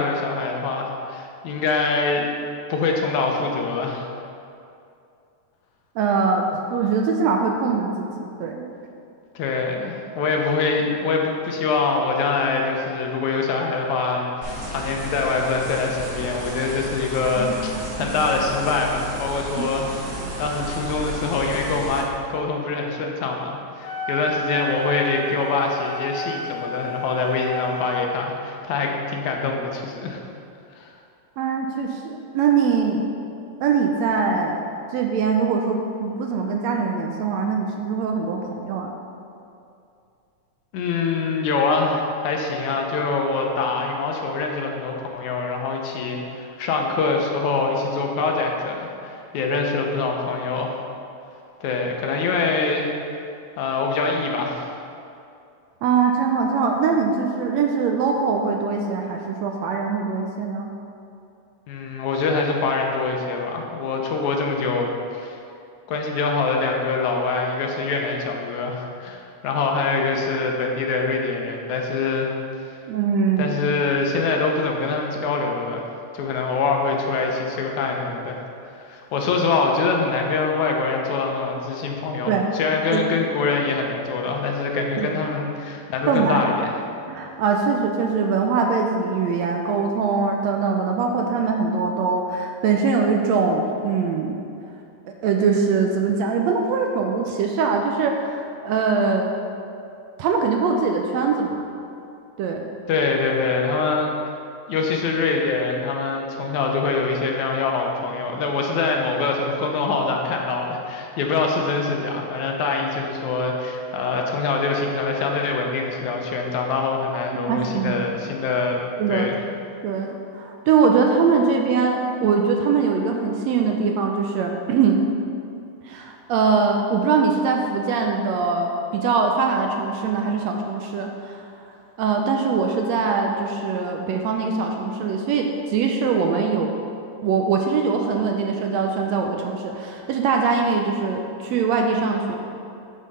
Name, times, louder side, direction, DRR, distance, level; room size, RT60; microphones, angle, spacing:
voice 1, 0.0-2.3 2.7-4.1 9.4-30.2 30.8-30.9 40.7-50.7 51.6-52.9 53.6-54.6 61.7-65.4 65.9-72.3 72.6-72.7 73.4-75.9 76.1-78.4 78.8-86.7 102.9-104.1 104.7-118.8 119.1-119.4, left 4 dB, 80° left, 1 dB, 2.2 m, -24 dB
voice 2, 6.0-6.5 6.7-8.6 17.4-17.5 18.0-18.2 19.6-19.7 20.1-20.3 31.4-33.0 33.6-34.6 34.9-38.9 55.8-60.7 72.9-73.6 82.3-82.5 82.9-83.0 85.0-85.1 86.1-86.4 87.1-94.4 95.2-99.3 100.2-101.6 102.4-102.7 117.5-118.1 119.0-119.3 119.8-125.0 125.9-131.4 132.0-136.7 137.2-142.4, right 5 dB, 80° right, 2 dB, 1.7 m, -22 dB
sound 1, 14.4-22.0, right 1 dB, 35° right, 2.0 m, -32 dB
Wind instrument woodwind instrument, 23.8-28.1, left 2 dB, 65° left, 1.8 m, -31 dB
7.4 x 6.4 x 5.5 m, 2.6 s
omnidirectional pair, 3.4 m